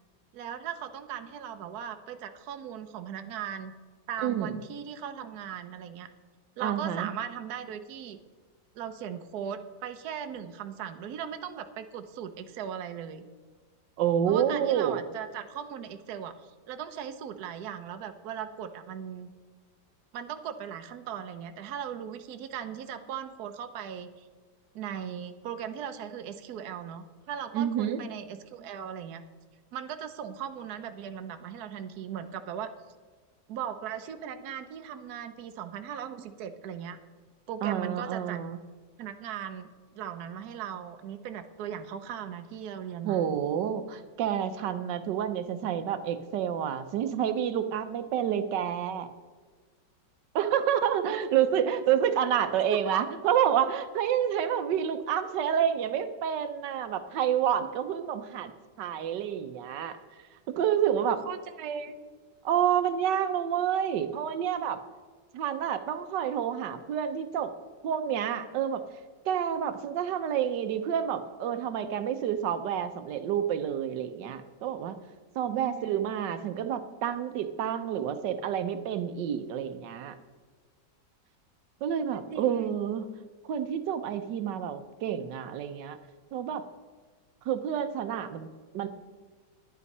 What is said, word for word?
แล้วถ้าเขาต้องการให้เราแบบว่าไปจัดข้อมูลของพนักงานตาอืมมวันที่ที่เข้าทำงานอะไรเงี้ยเราก็อ่าฮะสามารถทำได้โดยที่เราเขียนโค้ดไปแค่หนึ่งคำสั่งโดยที่เราไม่ต้องแบบไปกดสูตร Excel อะไรเลยโอ้เพราะว่าการที่เราอ่ะจะจัดข้อมูลใน Excel อ่ะเราต้องใช้สูตรหลายอย่างแล้วแบบเวลากดอ่ะมันมันต้องกดไปหลายขั้นตอนอะไรเงี้ยแต่ถ้าเรารู้วิธีที่การที่จะป้อนโค้ดเข้าไปในโปรแกรมที่เราใช้คือ เอส คิว แอล เนาะถ้าเราป้อนโค้อือหือดไปใน เอส คิว แอล อะไรเงี้ย มันก็จะส่งข้อมูลนั้นแบบเรียงลำดับมาให้เราทันทีเหมือนกับแบบว่าบอกรายชื่อพนักงานที่ทำงานปีสองพันห้าร้อยหกสิบเจ็ดอะไรเงี้ยโปรแกอ่ารมมันก็อ่าจะจัดพนักงานเหล่านั้นมาให้เราอันนี้เป็นแบบตัวอย่างคร่าวๆนะที่เราเรียนโมาหแกฉันนะทุกวันเนี่ยฉันใช้แบบ Excel อ่ะฉันใช้ วี ลูกอัพ ไม่เป็นเลยแก รู้สึกรู้สึกอนาถตัวเองละเพราะบอกว่าเฮ้ยยังใช้แบบ วี ลูกอัพ ใช้อะไรอย่างเงี้ยไม่เป็นน่ะแบบไพวอตก็เพิ่งแบบหัดใช้อะไรอย่างเงี้ยแล้วก็รู้สึกว่าแบบเข้าใจโอ้มันยากเลยเว้ยเพราะว่าเนี่ยแบบฉันอะต้องคอยโทรหาเพื่อนที่จบพวกเนี้ยเออแบบแกแบบฉันจะทำอะไรยังไงดีเพื่อนแบบเออทำไมแกไม่ซื้อซอฟต์แวร์สำเร็จรูปไปเลยอะไรอย่างเงี้ยก็บอกว่าซอฟต์แวร์ซื้อมาฉันก็แบบตั้งติดตั้งหรือว่าเซตอะไรไม่เป็นอีกอะไรอย่างเงี้ย ก็เลยแบบเออก็จริงคนที่จบไอทีมาแบบเก่งอะอะไรเงี้ยแล้วแบบคือเพื่อนฉันอะมันมัน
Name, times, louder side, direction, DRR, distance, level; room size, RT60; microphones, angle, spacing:
voice 1, 0.3-3.7 4.1-6.1 6.6-8.2 8.7-13.3 14.3-16.3 16.7-19.3 20.1-24.3 24.7-29.2 29.7-32.7 33.5-37.0 37.5-38.4 39.0-39.7 39.9-43.3 52.9-53.0 61.3-61.9 75.5-76.0 82.1-82.7, right 8 dB, 70° right, 8 dB, 1.3 m, -38 dB
voice 2, 4.2-4.6 6.6-7.1 14.0-15.0 27.5-28.0 37.6-38.6 43.0-49.1 50.3-58.5 58.8-60.0 60.3-61.2 62.4-64.8 65.3-67.5 67.8-68.8 69.2-75.0 75.3-80.2 81.8-83.1 83.5-86.0 86.3-86.6 87.4-88.9, right 9 dB, 90° right, 9 dB, 1.4 m, -29 dB
11.0 x 10.0 x 5.4 m, 1.5 s
omnidirectional pair, 1.8 m